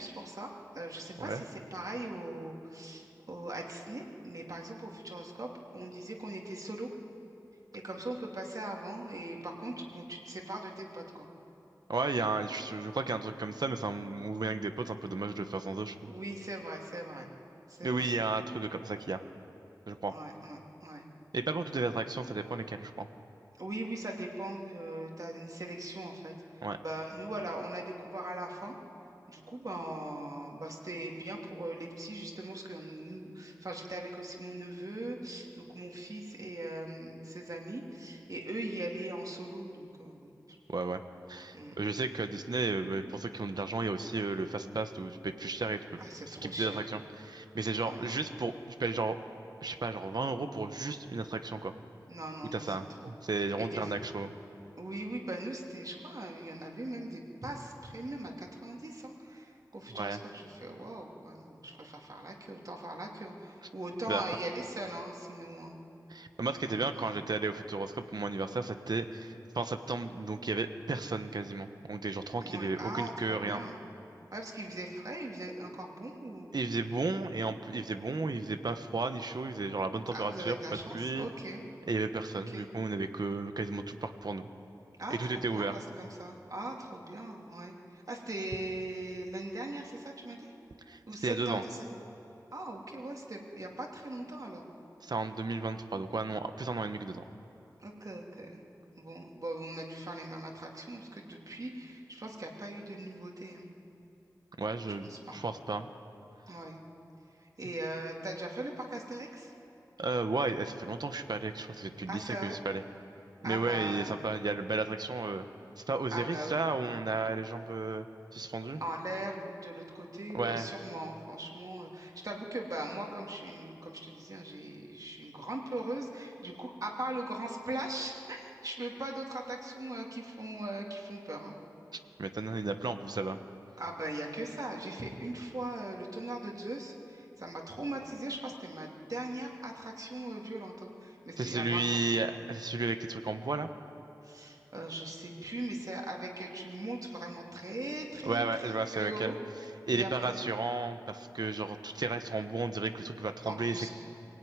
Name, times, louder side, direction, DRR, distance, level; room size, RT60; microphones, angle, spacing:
voice 1, 0.0-6.9 7.7-11.3 16.1-17.3 17.7-18.1 20.1-21.0 23.6-26.3 26.8-28.8 29.3-40.6 41.5-41.7 46.0-46.8 47.8-48.1 52.1-52.8 53.0-53.1 53.4-53.9 54.8-65.8 66.5-67.0 72.4-73.8 74.3-76.6 80.1-81.6 82.5-82.7 85.0-90.5 91.1-91.9 92.5-94.7 97.8-98.6 99.0-103.6 105.0-105.4 106.5-106.8 107.4-109.5 112.1-112.6 113.4-114.1 116.1-116.6 118.8-131.5 133.8-142.1 144.2-149.4 149.9-150.4 153.4-153.9, right 1 dB, 55° right, 0 dB, 3.0 m, -40 dB
voice 2, 11.9-16.1 17.8-19.2 19.9-20.1 21.3-23.1 26.6-26.8 40.7-41.0 41.3-45.8 46.3-48.5 48.8-49.2 49.6-51.7 52.5-54.3 59.9-60.2 64.1-64.2 66.1-73.6 76.5-80.6 80.9-81.3 81.8-84.5 85.1-85.7 90.9-91.6 95.0-97.2 104.6-105.9 110.0-112.8 113.4-115.4 115.8-118.1 118.3-118.8 120.3-120.7 132.2-133.4 141.4-143.7 148.2-149.3 149.8-153.9, right 3 dB, 75° right, 8 dB, 1.2 m, -34 dB
23.5 x 17.5 x 9.7 m, 2.9 s
wide cardioid pair, 55°, 7 cm